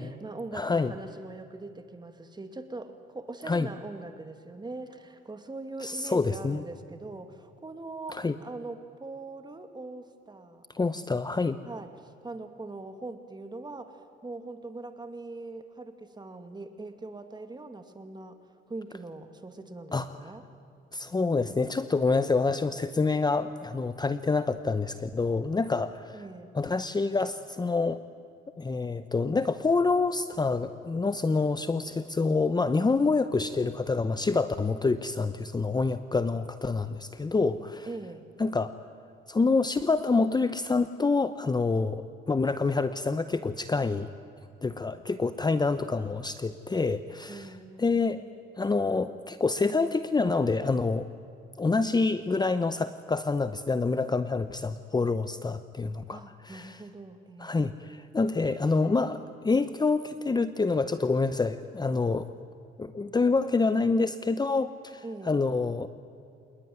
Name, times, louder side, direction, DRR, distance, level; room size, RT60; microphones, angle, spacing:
voice 1, 0.0-10.7 11.6-20.4 26.1-26.5 37.9-38.3 47.3-48.3 56.1-57.6 65.0-65.3, right 2 dB, 20° right, 7 dB, 2.3 m, -42 dB
voice 2, 0.5-0.9 3.5-3.7 5.8-6.6 8.1-8.4 10.7-11.6 19.9-20.1 20.9-26.2 26.5-28.0 28.6-37.9 38.4-38.7 39.3-44.1 44.6-47.5 47.8-48.2 48.6-51.1 51.6-56.8 57.4-59.2 59.4-62.3 62.8-65.9, left 3 dB, 20° left, 12 dB, 0.8 m, -27 dB
27.0 x 20.0 x 9.4 m, 2.5 s
cardioid pair, 90°, 20 cm